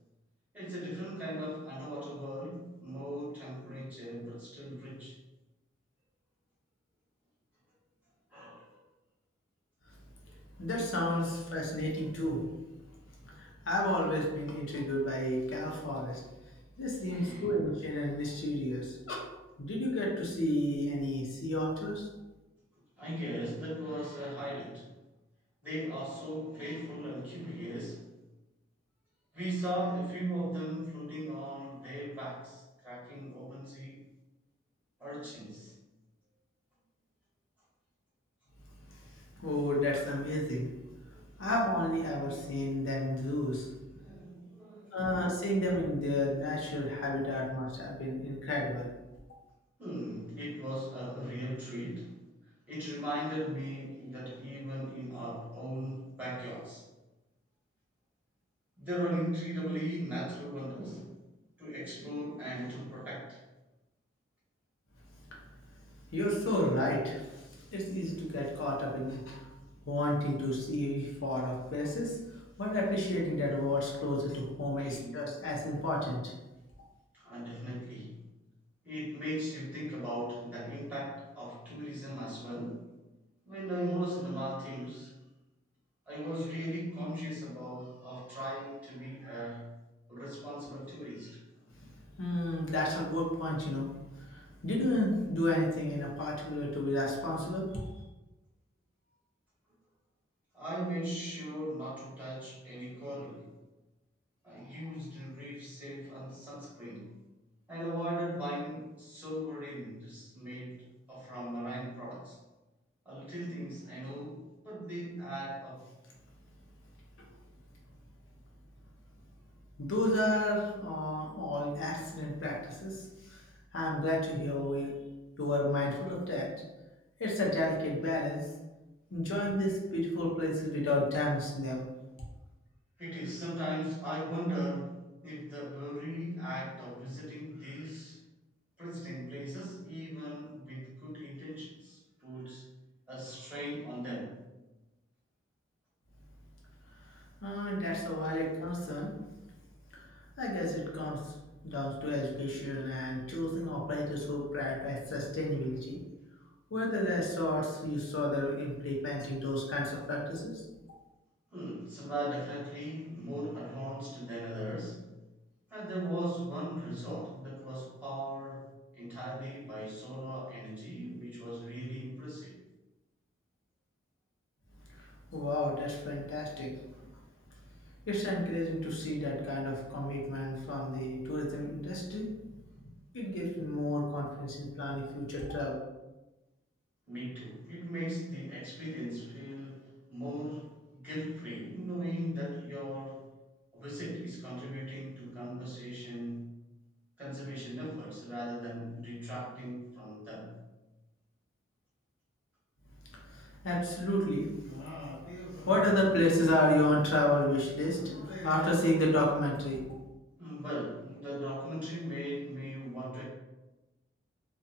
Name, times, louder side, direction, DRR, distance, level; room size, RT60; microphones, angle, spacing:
voice 1, 0.5-5.2 8.3-8.8 10.3-10.4 11.2-11.6 12.0-12.1 13.3-13.4 17.0-17.5 23.0-24.9 25.6-28.1 29.3-34.0 35.0-35.7 41.1-41.2 43.9-45.0 49.8-56.8 58.8-61.1 61.6-63.4 74.8-75.2 76.0-76.1 77.1-78.2 78.8-82.8 83.4-85.1 86.1-89.6 90.1-91.4 100.5-103.5 104.4-107.1 107.7-112.4 113.0-115.8 133.0-138.2 138.8-142.6 143.1-144.3 148.1-148.4 161.5-165.1 165.7-168.6 168.9-172.6 176.9-177.1 187.1-193.2 193.7-196.5 197.2-200.5 205.4-205.5 210.4-213.2, equal, 10° right, -9 dB, 1.0 m, -39 dB
voice 2, 10.6-12.4 13.2-16.2 16.8-19.3 19.6-22.1 38.9-39.0 39.4-40.7 41.4-43.7 44.9-48.9 66.1-69.5 69.8-76.3 91.8-91.9 92.2-93.9 94.2-97.8 117.2-117.3 119.8-123.4 123.7-124.9 125.4-126.5 127.2-128.5 129.1-131.9 147.0-149.1 149.9-151.3 151.6-156.0 156.7-160.7 174.9-176.7 178.1-182.3 182.6-182.7 183.1-185.8 203.2-209.9, left 1 dB, 80° left, -2 dB, 0.6 m, -32 dB
2.5 x 2.2 x 2.6 m, 1.0 s
head